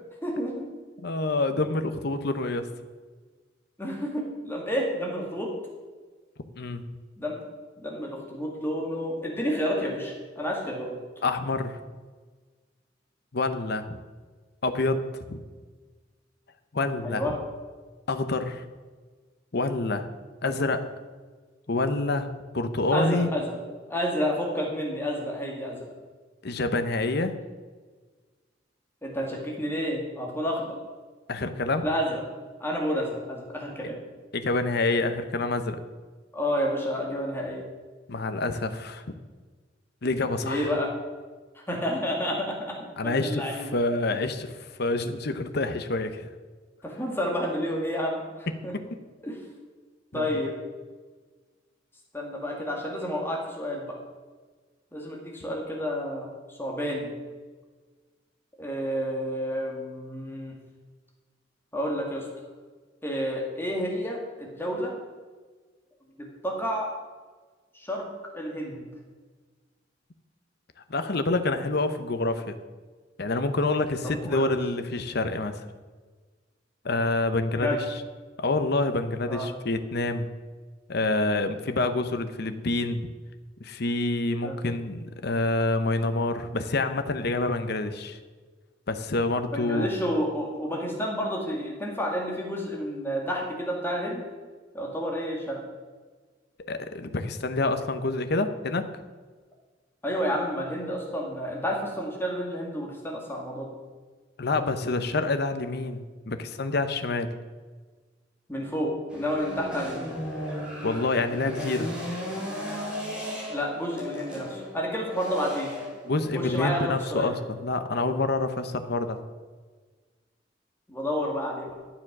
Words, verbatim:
آه دم الاخطبوط لونه ايه يا اسطى؟ دم ايه؟ دم الاخطبوط؟ امم دم دم الاخطبوط لونه، اديني خيارات يا باشا، انا عايز خيارات. احمر ولا ابيض ولا ايوه. اخضر ولا ازرق ولا ازرق برتقاني؟ ازرق ازرق، فكك مني، ازرق، هي ازرق. اجابه نهائيه؟ انت هتشككني ليه؟ هتكون اخضر. اخر لا كلام؟ ازرق، انا بقول ازرق، ازرق اخر كلام. اجابه نهائيه، اخر كلام ازرق؟ اه يا باشا، اجابه نهائيه. مع الاسف الاجابه ليه صح. بقى؟ انا عشت في اللعيبه. عشت في جغرافيا شويه كده. طب ما انسى اربع مليون ايه يا عم؟ طيب، استنى بقى كده عشان لازم اوقعك في سؤال بقى. لازم اديك سؤال كده صعباني. أم، هقول لك يا اسطى. أه، ايه هي الدولة اللي بتقع شرق الهند؟ لا خلي بالك انا حلو قوي في الجغرافيا. يعني انا ممكن اقول لك طب الست دول قول. اللي في الشرق مثلا. آه بنجلاديش. بجد؟ اه والله بنجلاديش، اه. فيتنام. آه في بقى جزر الفلبين. في حلو. ممكن آه ماينمار، بس هي عامة الإجابة بنجلاديش. بس برضو. بنجلاديش و- و- وباكستان برضه ت- تنفع، لان في جزء من تحت كده بتاع الهند يعتبر ايه، شرق. آه باكستان ليها أصلا جزء كده هناك. ايوه يا عم، ما الهند اصلا، انت عارف اصلا المشكله بين الهند وباكستان اصلا على الموضوع ده. لا بس ده الشرق ده على اليمين، باكستان دي على الشمال. من فوق، انما من تحت على اليمين. والله يعني لها جزيرة. لا، جزء من الهند نفسه، هنتكلم في الحوار ده بعدين. جزء من خش الهند معايا يلا في نفسه السؤال. أصلا، لا أنا أول مرة أعرف أصلا الحوار ده. بدور بقى عليه بقى.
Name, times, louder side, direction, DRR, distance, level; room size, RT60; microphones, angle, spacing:
voice 1, 0.2-0.6 3.8-5.5 7.2-7.4 7.8-10.9 17.0-17.4 20.4-20.7 22.9-23.6 23.9-25.8 29.0-30.8 31.8-32.2 32.6-34.0 36.3-37.6 40.4-40.9 41.6-42.8 43.0-43.7 46.8-48.7 49.2-49.4 50.1-50.6 52.1-54.0 54.9-56.3 56.6-57.1 58.6-60.5 61.7-62.2 63.0-64.9 66.2-66.9 67.7-68.1 68.3-68.8 74.0-74.5 77.6-77.8 79.3-79.5 84.4-84.6 89.5-94.2 94.7-95.6 100.0-103.7 108.5-110.1 113.5-115.7 116.4-117.3 120.9-121.7, equal, 10° left, -1 dB, 2.2 m, -30 dB
voice 2, 1.0-2.7 6.6-6.9 11.2-11.8 13.3-14.0 14.6-15.0 15.3-15.4 16.7-17.4 18.1-18.6 19.5-20.1 20.4-20.8 21.7-23.3 26.4-27.4 31.3-31.9 33.8-33.9 34.3-35.8 38.1-39.2 40.0-40.8 43.0-46.3 50.1-50.3 70.9-72.6 73.2-75.5 76.8-77.8 78.4-80.3 80.9-83.1 83.6-88.2 88.9-89.9 96.6-98.9 104.4-107.3 110.8-111.9 116.0-119.2, left 2 dB, 60° left, 9 dB, 0.8 m, -27 dB
sound 1, 109.1-117.2, equal, 5° right, 3.2 m, -36 dB
12.0 x 7.3 x 6.1 m, 1.4 s
head